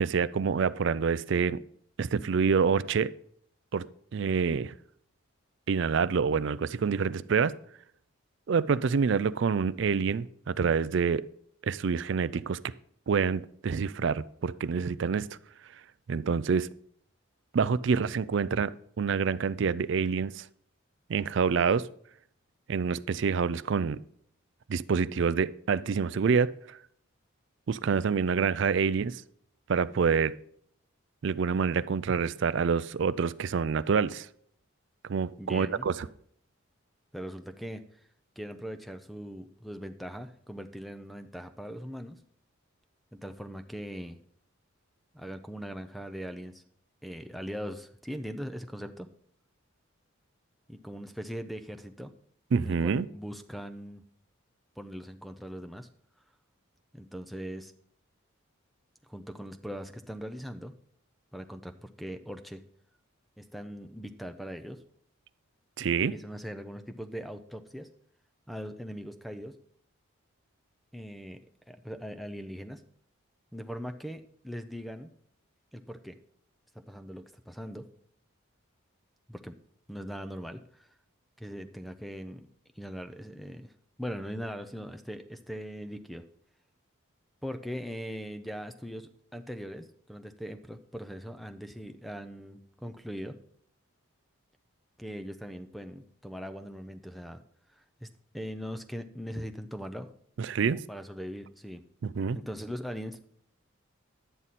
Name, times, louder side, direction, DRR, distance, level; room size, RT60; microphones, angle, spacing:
voice 1, 0.0-1.6 2.0-3.1 3.7-3.9 4.1-4.7 5.7-7.5 8.5-11.3 11.6-12.7 13.1-15.3 16.1-16.7 17.5-20.5 21.1-21.9 22.7-24.0 24.7-26.8 27.7-29.2 29.7-30.3 31.2-34.3 35.0-36.1 52.5-53.1 65.8-66.1 100.4-100.8 102.0-102.4, right 5 dB, 55° right, 17 dB, 0.4 m, -27 dB
voice 2, 35.4-35.9 37.1-37.8 38.4-42.2 43.1-44.2 45.1-46.6 47.0-49.1 50.7-52.1 52.6-54.0 54.8-55.9 56.9-57.7 59.1-60.7 61.3-62.6 63.4-64.8 66.0-67.9 68.5-69.6 70.9-71.4 71.7-72.8 73.5-75.1 75.7-76.2 76.7-77.9 79.3-79.6 79.9-80.9 81.4-82.5 82.8-83.7 84.0-86.2 87.4-93.4 95.0-97.4 97.8-98.1 98.3-100.1 100.7-101.8 102.3-103.2, equal, ahead, 9 dB, 0.5 m, -40 dB
11.0 x 8.9 x 4.2 m, 0.63 s
head